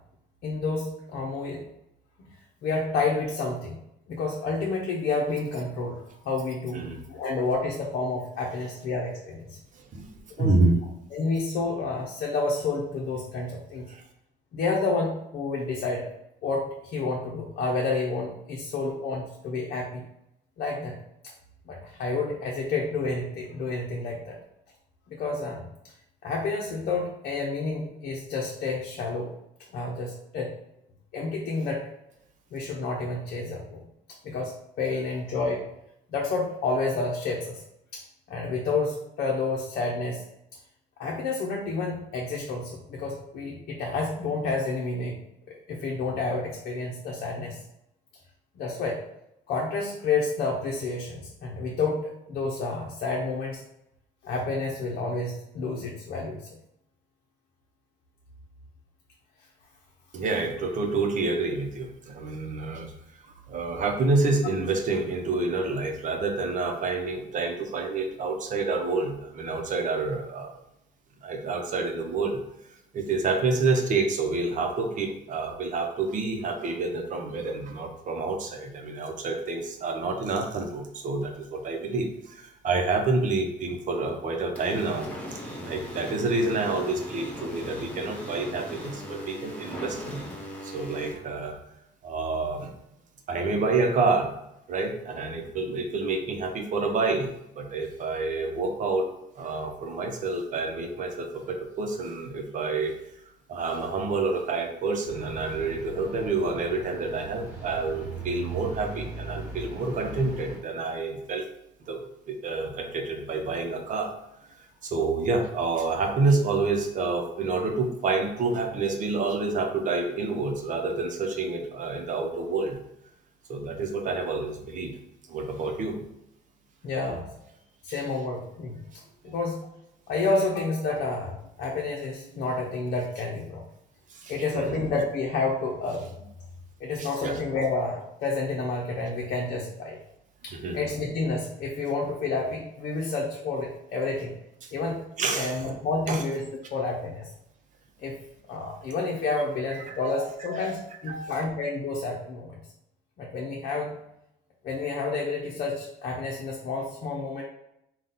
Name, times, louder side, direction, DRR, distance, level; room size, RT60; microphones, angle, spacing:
voice 1, 0.4-1.6 2.6-3.8 4.1-9.6 10.4-10.5 11.1-13.8 14.5-16.1 16.4-20.0 20.6-20.9 21.7-24.4 25.1-25.7 26.2-29.3 29.7-30.5 31.1-31.8 32.5-33.8 34.2-35.6 36.1-37.6 37.9-40.2 41.0-45.1 45.7-47.6 48.6-49.0 49.5-53.6 54.2-56.5 126.8-127.3 127.8-128.8 129.2-129.7 130.1-133.6 134.3-136.1 136.8-140.0 140.4-144.3 144.7-145.0 145.3-146.4 146.7-147.3 148.0-148.2 148.5-152.5 153.2-153.9 154.6-157.4, left 3 dB, 60° left, -2 dB, 0.7 m, -29 dB
voice 2, 9.7-10.7 13.9-14.0 60.1-62.9 63.5-70.5 71.2-72.4 72.9-90.2 90.6-91.5 92.0-92.7 93.3-94.3 94.7-99.0 99.4-102.9 103.5-111.4 111.9-112.0 112.3-114.1 114.6-122.8 123.5-124.9 125.3-126.0 129.3-129.4 134.1-134.9 137.0-137.4 139.1-139.2 140.5-140.8 144.6-144.7 145.2-145.7 146.1-146.2 149.8-150.0 150.6-151.4, right 3 dB, 50° right, 4 dB, 0.8 m, -28 dB
sound 1, 84.6-91.1, equal, 10° left, 1.3 m, -38 dB
sound 2, 105.0-110.6, right 3 dB, 15° right, 1.5 m, -39 dB
3.7 x 2.3 x 4.0 m, 0.81 s
cardioid pair, 110°, 17 cm